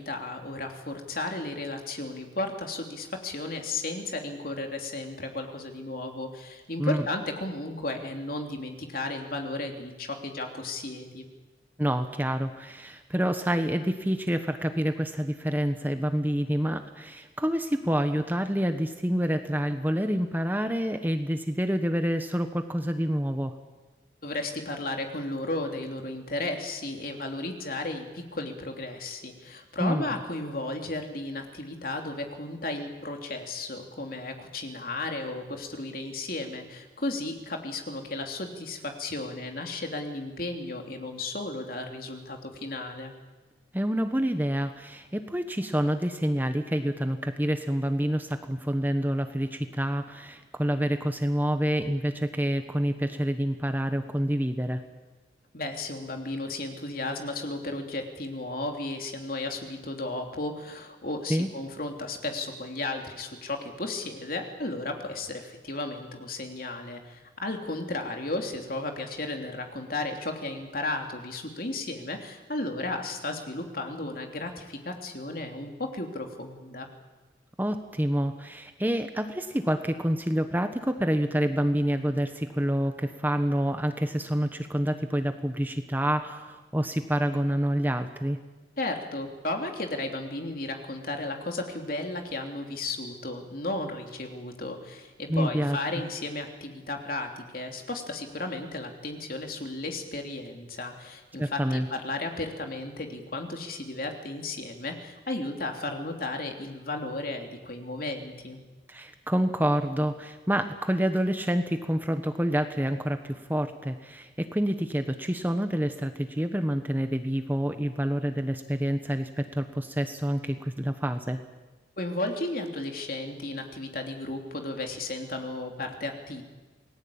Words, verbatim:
o rafforzare le relazioni porta soddisfazione senza rincorrere sempre qualcosa di nuovo. Mh. L'importante comunque è non dimenticare il valore di ciò che già possiedi. No, chiaro. Però sai, è difficile far capire questa differenza ai bambini, ma come si può aiutarli a distinguere tra il voler imparare e il desiderio di avere solo qualcosa di nuovo? Dovresti parlare con loro dei loro interessi e valorizzare i piccoli progressi. Prova a Mh, coinvolgerli in attività dove conta il processo, come cucinare o costruire insieme, così capiscono che la soddisfazione nasce dall'impegno e non solo dal risultato finale. è una buona idea. E poi ci sono dei segnali che aiutano a capire se un bambino sta confondendo la felicità con l'avere cose nuove invece che con il piacere di imparare o condividere. Beh, se un bambino si entusiasma solo per oggetti nuovi e si annoia subito dopo, o si Sì? confronta spesso con gli altri su ciò che possiede, allora può essere effettivamente un segnale. Al contrario, se trova piacere nel raccontare ciò che ha imparato e vissuto insieme, allora sta sviluppando una gratificazione un po' più profonda. Ottimo. E avresti qualche consiglio pratico per aiutare i bambini a godersi quello che fanno, anche se sono circondati poi da pubblicità o si paragonano agli altri? Certo, prova a chiedere ai bambini di raccontare la cosa più bella che hanno vissuto, non ricevuto, e Mi poi fare piace. insieme attività pratiche sposta sicuramente l'attenzione sull'esperienza. Infatti, Certamente. parlare apertamente di quanto ci si diverte insieme aiuta a far notare il valore di quei momenti. Concordo, ma con gli adolescenti il confronto con gli altri è ancora più forte e quindi ti chiedo, ci sono delle strategie per mantenere vivo il valore dell'esperienza rispetto al possesso anche in quella fase? Coinvolgi gli adolescenti in attività di gruppo dove si sentano parte attiva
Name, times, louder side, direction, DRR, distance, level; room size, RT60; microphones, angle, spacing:
voice 1, 0.0-11.2 24.2-43.1 55.5-76.9 88.8-108.6 122.0-126.4, left 2 dB, 50° left, 3 dB, 3.2 m, -34 dB
voice 2, 11.8-23.6 29.8-30.0 43.7-54.8 61.3-61.5 77.6-88.4 95.3-95.8 101.4-101.9 108.9-121.4, equal, 10° right, 7 dB, 1.1 m, -27 dB
28.5 x 19.5 x 8.7 m, 1.3 s
head